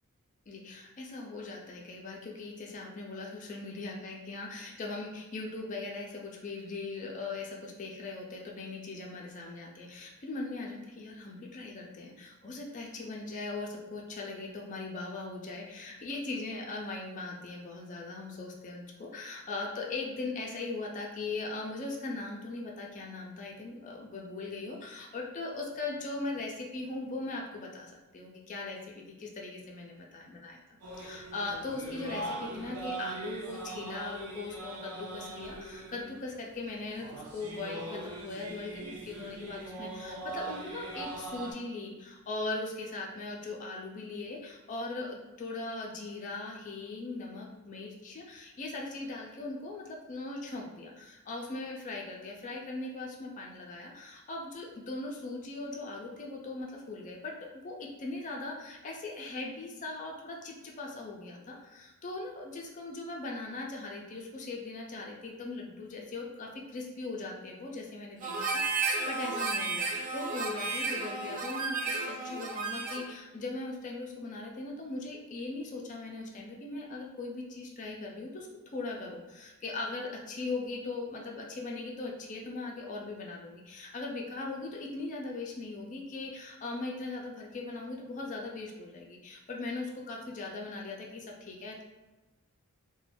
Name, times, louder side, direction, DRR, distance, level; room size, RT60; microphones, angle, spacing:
voice 1, 0.5-30.6 31.0-78.5 78.7-91.8, left 3 dB, 35° left, -1 dB, 0.4 m, -39 dB
sound 1, 30.8-41.5, right 2 dB, 85° right, 0.6 m, -41 dB
Harmonica, 68.2-73.1, right 3 dB, 35° right, 0.3 m, -33 dB
2.4 x 2.1 x 3.3 m, 1.1 s
head